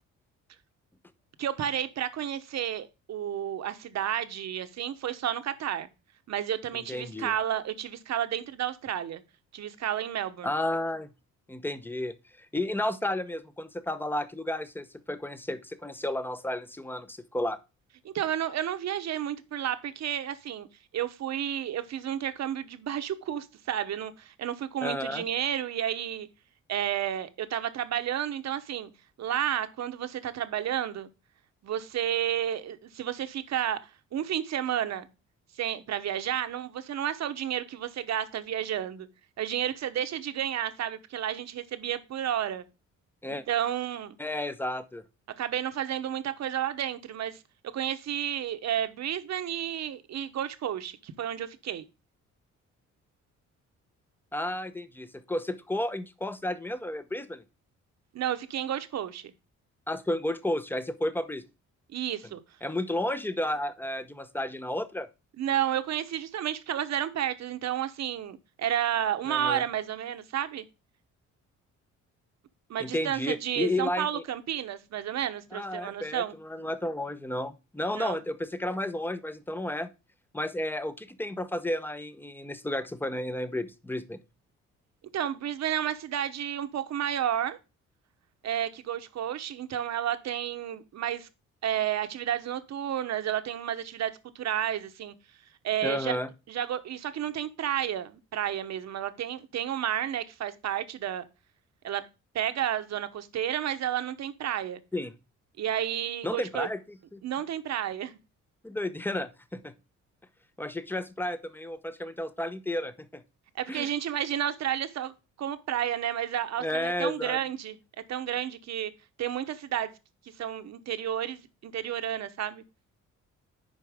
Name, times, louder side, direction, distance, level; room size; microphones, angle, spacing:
voice 1, 1.4-5.9 6.3-9.2 9.5-10.5 18.0-20.7 20.9-26.3 26.7-28.9 29.2-31.1 31.6-33.8 34.1-35.1 35.6-39.1 39.4-42.6 43.5-44.2 45.4-47.4 47.7-51.8 58.1-59.3 61.9-62.4 65.4-70.7 72.7-76.3 77.9-78.2 85.1-87.6 88.4-91.3 91.6-95.1 95.6-96.2 96.5-101.3 101.8-102.0 102.3-104.8 105.6-106.7 107.2-108.2 113.5-115.1 115.4-117.8 118.1-118.9 119.2-119.9 120.4-122.6, right 10 dB, 60° right, 1.0 m, -31 dB
voice 2, 6.9-7.3 10.4-11.1 11.5-17.6 24.8-25.3 43.2-43.4 44.2-45.0 54.3-57.4 59.9-61.4 62.6-65.1 69.3-69.6 72.8-74.2 75.5-79.9 80.3-84.2 95.8-96.3 104.9-105.1 106.2-107.2 108.6-109.7 110.6-113.2 113.7-113.9 116.6-117.4, left 1 dB, 5° left, 0.8 m, -32 dB
10.5 x 4.6 x 3.5 m
cardioid pair, 90°, 30 cm